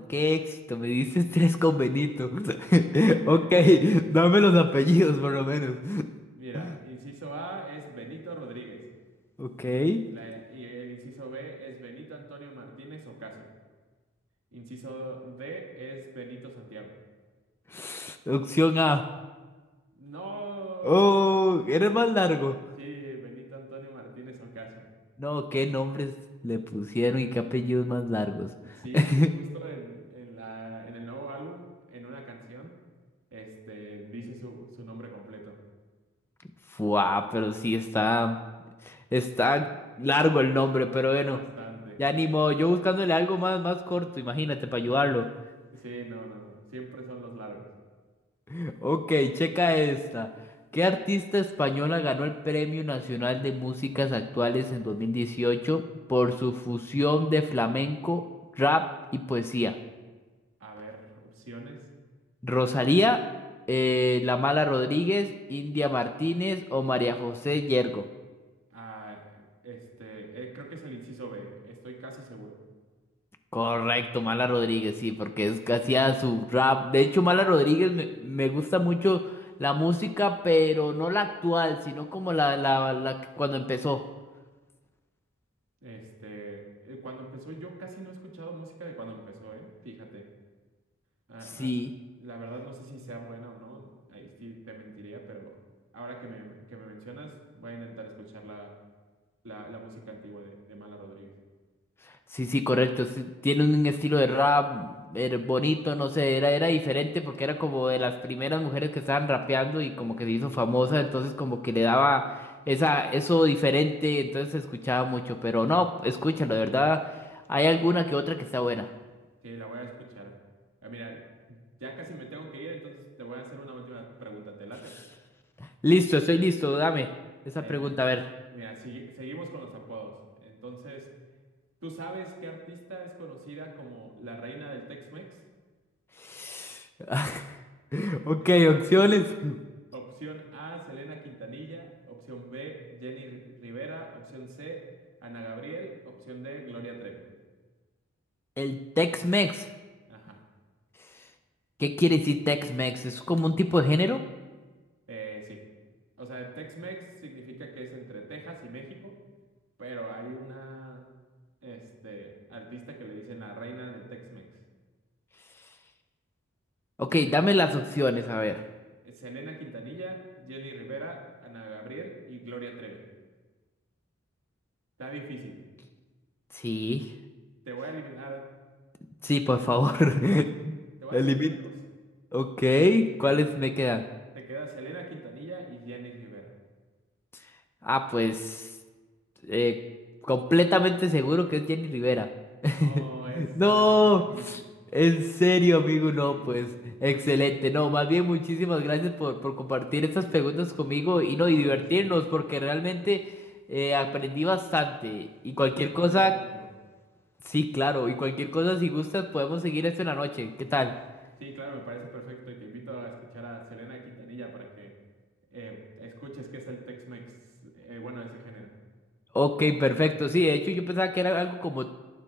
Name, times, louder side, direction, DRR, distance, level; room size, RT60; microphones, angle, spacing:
voice 1, 0.0-6.1 6.5-6.7 9.4-10.0 17.7-19.0 20.8-22.6 25.2-26.1 26.4-28.5 28.9-29.3 36.7-38.4 38.9-39.7 40.0-41.4 42.0-45.2 48.5-50.3 50.7-55.8 56.1-58.2 58.6-58.9 59.1-59.7 62.4-63.2 63.7-68.1 73.5-84.0 91.6-91.9 102.3-117.1 117.5-118.9 125.8-127.1 127.5-128.2 136.2-137.6 137.9-139.6 148.6-149.7 151.8-154.2 167.0-168.6 176.5-177.1 179.2-180.8 181.1-181.5 182.3-184.0 187.8-188.7 189.4-189.8 190.2-192.3 192.6-193.0 193.4-194.6 194.9-203.2 203.7-206.3 207.5-210.9 219.3-221.9, left 1 dB, 10° left, 8 dB, 0.4 m, -25 dB
voice 2, 3.1-3.5 6.3-8.8 10.1-13.5 14.5-17.0 19.9-21.1 22.8-24.9 28.6-32.8 33.3-35.6 41.2-42.0 43.9-44.0 44.8-44.9 45.7-47.7 60.6-61.9 68.7-72.6 75.6-75.7 85.8-90.2 91.3-91.7 92.2-95.6 95.9-98.7 99.4-101.3 119.4-120.4 120.8-125.0 127.5-127.8 128.5-131.2 131.8-135.4 138.0-138.1 138.4-138.5 139.9-144.9 145.2-147.2 150.1-150.4 155.1-155.6 156.2-159.1 159.8-161.1 161.6-164.5 169.0-173.0 175.0-175.6 177.6-178.5 181.0-181.7 183.2-183.5 184.3-186.6 192.7-194.6 196.2-196.7 201.4-202.2 205.7-206.7 211.4-214.9 215.5-217.3 217.6-218.7, right 2 dB, 80° right, 1 dB, 1.7 m, -41 dB
18.5 x 10.0 x 2.3 m, 1.3 s
head